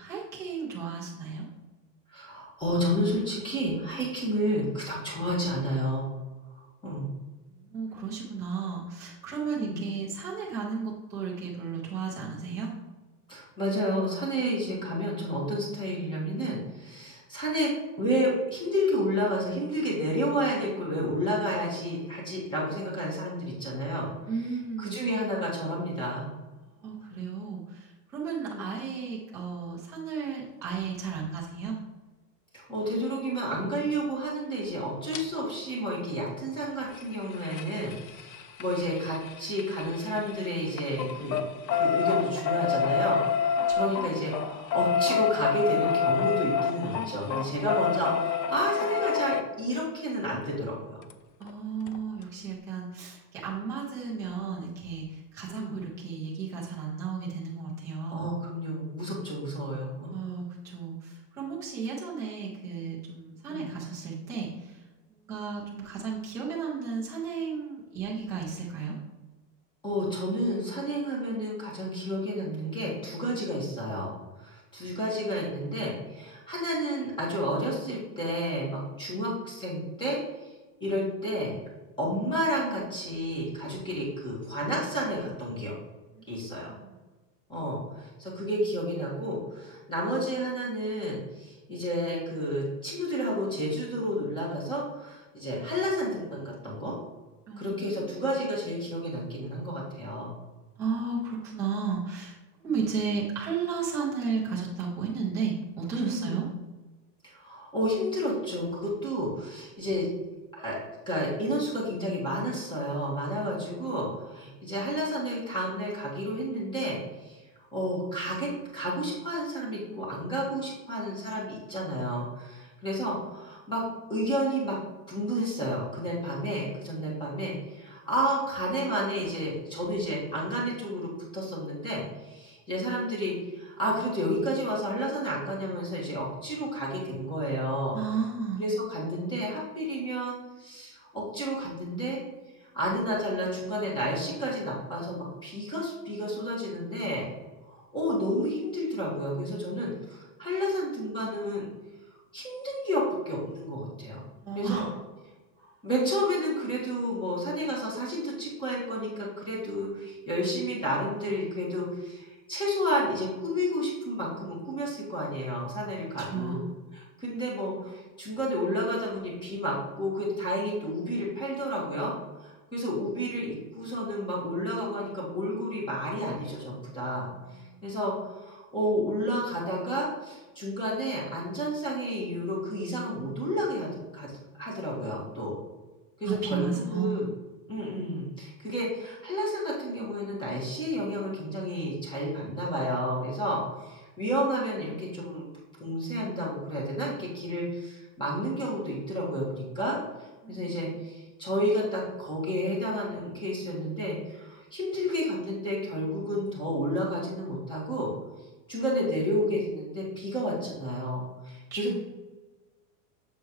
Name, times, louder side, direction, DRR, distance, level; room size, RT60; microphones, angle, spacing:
voice 1, 0.0-1.5 7.5-12.7 24.3-25.0 26.8-31.8 43.7-43.9 51.4-58.3 60.1-64.8 65.1-69.0 86.2-87.0 97.5-97.8 100.8-106.5 137.9-138.6 154.4-154.9 166.2-166.7 177.3-177.8 186.2-187.2 200.4-200.7 211.7-212.0, right 5 dB, 5° right, -6 dB, 0.3 m, -34 dB
voice 2, 2.1-6.1 6.8-7.1 9.6-9.8 13.3-24.1 24.8-26.3 27.1-27.2 28.5-28.7 32.5-41.4 41.7-51.0 55.5-55.8 58.1-60.2 63.5-63.7 69.8-74.2 74.4-80.5 80.8-81.5 82.0-85.8 86.3-86.7 87.5-96.9 97.6-100.3 102.7-102.8 105.9-106.4 107.2-110.1 110.5-110.8 111.1-117.4 117.7-123.8 124.1-124.8 125.1-138.0 138.6-142.2 142.6-147.3 147.7-151.7 152.3-154.2 154.5-154.9 155.8-166.6 166.9-172.1 172.4-185.5 186.2-187.3 187.7-195.5 195.8-200.0 200.5-208.1 208.7-212.0, equal, 10° left, -5 dB, 1.7 m, -31 dB
sound 1, 35.1-35.2 36.9-40.4 40.7-49.4 51.1-51.2 51.5-51.6 51.9-52.0, left 7 dB, 90° left, 0.7 m, -28 dB
7.2 x 4.4 x 3.2 m, 1.2 s
supercardioid pair, 155°, 50 cm